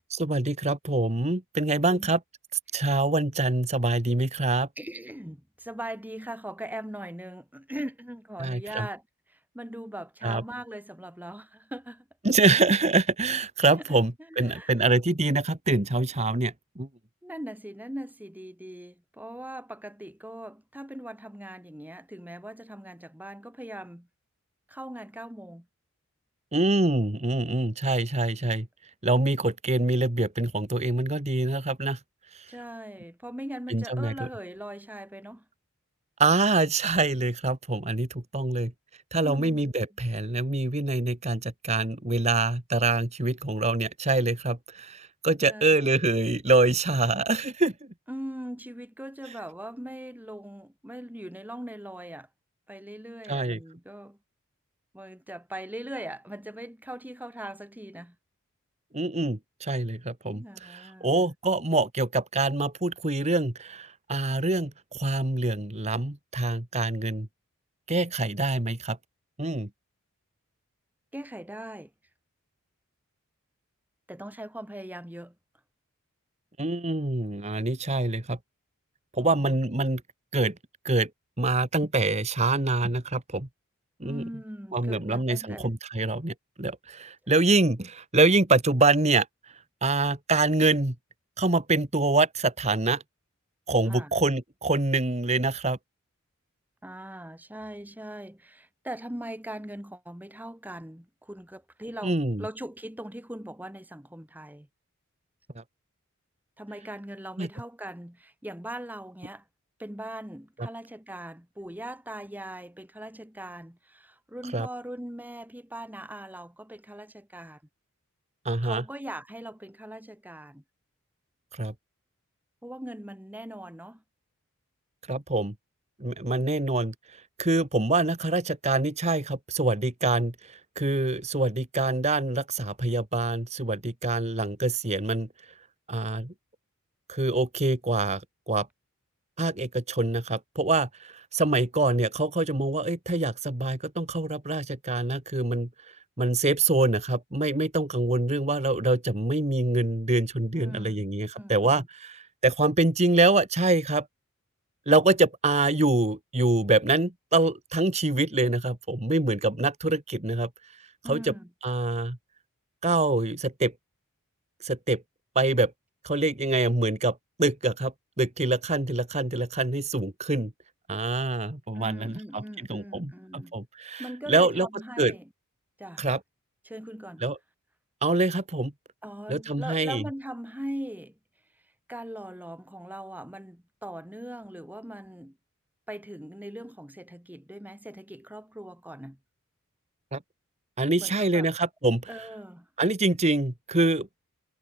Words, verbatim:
สวัสดีครับผม เป็นไงบ้างครับ ช เช้าวันจันทร์สบายดีไหมครับ? สบายดีค่ะ ขอกระแอมหน่อยหนึ่ง ขอไดอ้นุญคารับ ต มันดูแบบเชค้ารับ มากเลยสำหรับเรา ครับผม เป็น เป็นอะไรที่ดีนะครับ ตื่นเช้า ๆ เนี่ย อืม นั่นน่ะสิ ๆ ดี ๆ เพราะว่าปกติก็ ถ้าเป็นวันทำงาน อย่างเงี้ย ถึงแม้ว่าจะทำงานจากบ้าน ก็พยายามเข้างาน เก้า โมง อืม อืม ๆ ใช่ ๆ ๆ เรามีกฎเกณฑ์ มีระเบียบเป็นของตัวเอง มันก็ดีนะครับนะ ใช่ เพราะไม่งั้นเปม็ันจะเออระเหยลอยชายไปเนาะ อา ใช่เลยครับผม อันนี้ถูกต้องเลย ถ้าอืเราไม่มีแบบแผม น และมีวินัยในการจัดการเวลาตารางชีวิตของเราเนี่ย ใช่เลยครับ ก็ใชจะเอ้อ่ ระเหยลอยชา อืม ชีวิตก็จะแบบว่าไม่ลง ไม่อยู่ในร่องในรอยอะ ไปเรื่อย ใชๆ ่อะ มันครับ ก็ มันจะไปเรื่อย ๆ อะ มันจะไม่เข้าที่เข้าทางสักทีนะ อืม ๆ ใช่เลยครับผม อโอ้ า ก็เหมาะเกี่ยวกับการมาพูดคุยเรื่อง อ่า เรื่องความเหลื่อมล้ำทางการเงิน แก้ไขได้ไหมครับ? อืม แก้ไขได้ แต่ต้องใช้ความพยายามเยอะ อืม อันนี้ใช่เลยครับ เพราะว่ามัน มันเกิด เกิดมาตั้งแต่ช้านานนะครับผม อืม อืม ความเกเหลิื่อมลมอ้ำในตั้งแสัต่ งคมไทยเราเนี่ย แล้ว แล้วยิ่ง แล้วยิ่งปัจจุบันเนี่ย อ่า การเงินเข้ามาเป็นตัววัดสถานะของค่บุคะ คลคนหนึ่งเลยนะครับ อา ใช่ ๆ แต่ทำไมการเงินของเราไม่เท่ากัน คุณกับ ที่เรา อืเราม ฉุกคิดตรงที่คุณบอกว่าในสังคมไทย ครับ ทำไมการเงินเราไมน่า่เทจะ ่ากัน อย่างบ้านเรา เงี้ย เป็นบ้านขคร้ัาบ ราชการ ปู่ย่าตายายเป็นข้าราชการ รุ่นพครับ ่อรุ่นแม่ พี่ป้าน้าอาเราก็เป็นข้าราชการ อะเขฮาะ ก็อยากให้เราเป็นข้าราชการ ครับ เพราะว่าเงินมันแน่นอนเนาะ ครับผม ม มันแน่นอน คือผมว่านะข้าราชการนี่ใช่ครับ สวัสดิการ คือสวัสดิการด้านรักษาพยาบาล สวัสดิการหลังเกษียณมัน อ่า คือโอเคกว่า กว่าภาคเอกชนนะครับ เพราะว่าสมัยก่อนเนี่ยเขา เขาจะมองว่า เฮ้ย ถ้าอยากสบายก็ต้องเข้ารับราชการนะ คือมัน มันเซฟโซนอะครับ ไม่ ไม่ต้องกังวลเรื่องว่าเรา เราจะไม่มีเงินเดือนชนเอดืือน อม ะไรอย่างงี้ครอัืบ แต่ว่า ม ๆ แต่ความเป็นจริงแล้วอะ ใช่ครับ เราก็จะ อ่า อยู่ อยู่แบบนั้นตล ทั้งชีวิตเลยนะครับผม ไม่เหมือนกับนักธุรกิจนะครับ เอขืาจะ ม อ่า ก้าวสเต็ป สเต็ปไปแบบ เขาเรียกยังไงอะ เหมือนกับตึกอะครับ ตึกทีละขั้น ทีละขั้น ทีละขั้นให้สูงขึ้น อา ประมาณอืม นั้นนะความคิดของผม ครับผม ๆ ๆ ๆ มันก็แลเล้ว ยทแล้วก็ำให้ เกิด จ้ะ ครับ เชิญคุณก่อน แล้ว เอาเลยครับผม อ๋อ แล้วทแล้ำใว ห้ แล้วมันทำให้การหล่อหลอมของเราอะมันต่อเนื่อง หรือว่ามันไปถึงในเรื่องของเศรษฐกิจด้วยไหม? เศรษฐกิจครอบครัวก่อนน่ะ ครับ อันนี้ใชเหมือนก่ับเลยแบบ นะครับผม เออ อันนี้จริง ๆ คือ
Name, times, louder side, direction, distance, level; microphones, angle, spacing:
voice 1, 0.1-2.2 2.7-4.7 8.4-8.9 10.2-10.4 12.2-16.9 26.5-28.7 29.0-32.0 33.7-34.1 36.2-38.7 39.1-47.7 53.3-53.6 58.9-67.3 67.9-69.0 69.4-69.7 76.6-78.4 79.1-80.0 80.3-80.5 80.8-81.1 81.4-83.5 84.0-84.2 84.7-89.3 89.8-90.9 91.4-93.0 93.7-95.8 102.0-102.4 105.5-105.6 107.4-107.5 114.5-114.7 118.4-118.8 121.5-121.7 125.1-125.5 126.0-126.9 127.4-135.3 135.9-136.3 137.1-138.2 138.5-138.7 139.4-145.7 146.2-154.1 154.9-160.5 161.0-161.3 161.6-162.2 162.8-163.7 164.6-165.0 165.3-165.7 166.0-170.5 170.9-172.4 172.7-174.7 175.0-175.1 176.0-176.2 177.2-177.4 178.0-178.7 179.3-180.0 190.1-190.2 190.8-192.1 192.8-194.1, right 2 dB, 30° right, 1.7 m, -25 dB
voice 2, 4.8-9.0 9.3-12.0 13.8-14.0 14.4-14.7 17.2-24.1 24.7-25.6 32.5-35.4 39.2-39.6 45.5-45.8 48.1-52.3 52.7-54.2 54.9-58.1 60.3-61.3 71.1-71.9 74.1-75.3 79.2-79.6 84.0-85.7 87.2-87.3 93.9-94.1 96.8-104.7 106.6-109.4 109.8-117.6 118.6-120.6 122.6-124.0 150.6-151.0 151.3-151.9 161.0-161.5 171.7-173.5 174.0-175.2 175.8-176.1 176.6-177.3 179.0-181.1 181.5-181.6 181.9-185.3 185.9-189.2 191.0-191.5 192.1-192.7, right 1 dB, 10° right, 1.5 m, -40 dB
head